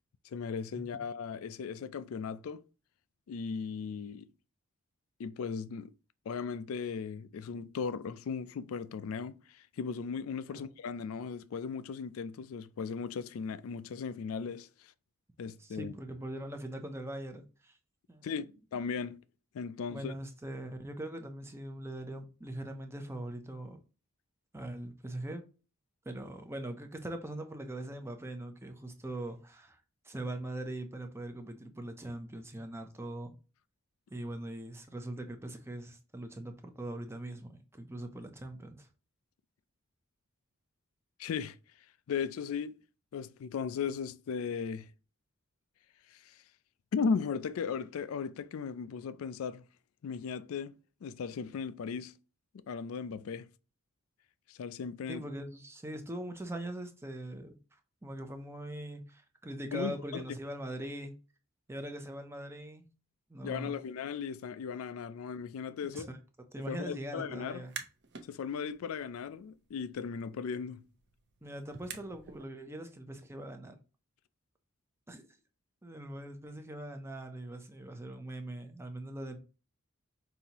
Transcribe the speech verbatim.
Se merecen ya ese, ese campeonato y, y pues obviamente es un tor es un super torneo y pues un, muy, un esfuerzo muy grande, ¿no? Después de muchos intentos, después de muchas, fina- muchas semifinales, Sí, este, porque perdieron la final contra el Bayern. sí, también. Entonces, Bueno, este, yo creo que también sí le daría un ligeramente favorito al P S G, pero bueno, ¿qué, qué estará pasando por la cabeza de Mbappé, ¿no? Que justo se va al Madrid para poder competir por la Champions y ganar todo. Y bueno, y s- resulta que el P S G está luchando por todo ahorita mismo, incluso por la Champions. sí, de hecho sí. Pues, entonces, este, ahorita que, ahorita, ahorita que me, me puse a pensar, imagínate estar siempre en el París, hablando de Mbappé, estar siempre Sí, en... porque sí, estuvo muchos años, este, como que fue muy Fue muy criticado porque no se iba importante. al Madrid, y ahora que se va al Madrid, Ya van a la no, final y, están, y van a ganar, ¿no? Imagínate eso. exacto. ¿Te Se fue al imaginas Madrid si para gana ganar, todavía? se fue al Madrid para ganar y terminó perdiendo. Mira, te apuesto lo, lo que quieras que el P S G va a ganar. El, el P S G va a ganar y va a ser, va a ser un meme, al menos la de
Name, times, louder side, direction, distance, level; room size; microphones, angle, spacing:
voice 1, 0.2-2.6 3.3-4.3 5.2-5.9 6.3-14.9 15.4-15.9 18.2-19.2 19.5-20.1 41.2-41.6 42.1-42.8 43.1-44.9 46.1-46.4 46.9-49.6 50.0-50.7 51.0-52.1 52.5-53.5 54.5-55.2 59.7-60.2 63.4-66.1 66.7-67.6 68.3-70.8, left 6 dB, 70° left, 0.3 m, -37 dB
voice 2, 15.6-17.8 18.1-18.3 19.9-23.8 24.5-25.4 26.0-33.3 34.1-38.9 55.1-61.1 61.7-62.9 63.3-63.8 65.9-66.2 66.5-67.8 71.4-73.8 75.1-75.2 75.8-79.4, right 1 dB, 10° right, 0.5 m, -41 dB
sound 1, 67.5-68.3 68.7-72.4, right 6 dB, 55° right, 0.6 m, -49 dB
5.5 x 2.6 x 2.9 m
head